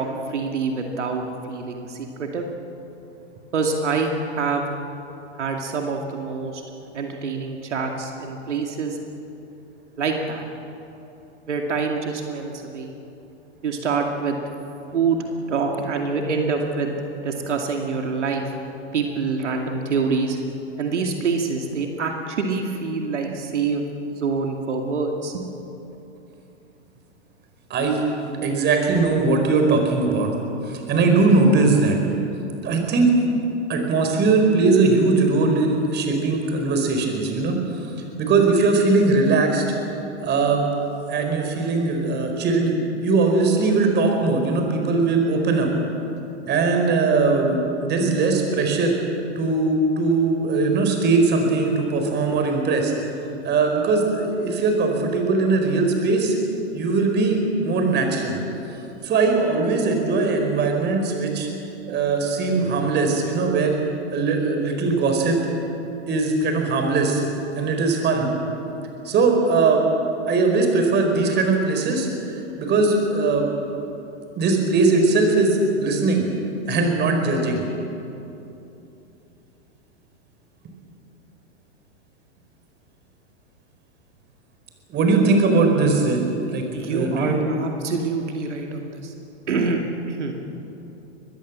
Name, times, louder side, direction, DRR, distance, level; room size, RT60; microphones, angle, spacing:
voice 1, 0.0-2.4 3.5-4.7 5.4-6.6 6.9-9.0 10.0-10.4 11.5-12.9 13.6-14.4 14.9-16.9 17.2-18.5 18.9-20.4 20.8-23.8 24.2-25.5 86.7-89.1 89.5-89.8 90.1-90.3, right 4 dB, 85° right, 3 dB, 2.4 m, -26 dB
voice 2, 27.7-30.3 30.7-32.0 32.6-33.1 33.7-37.9 38.2-39.6 40.2-40.6 41.1-45.7 46.5-49.0 49.3-52.9 53.4-56.4 56.7-58.4 59.0-61.5 61.9-63.8 64.1-65.4 66.1-67.2 67.5-68.3 69.0-69.8 70.3-73.5 74.4-76.2 76.7-77.6 84.9-87.5, right 3 dB, 30° right, 3 dB, 4.9 m, -20 dB
23.5 x 20.0 x 7.5 m, 3.0 s
hypercardioid pair, 120°, 35 cm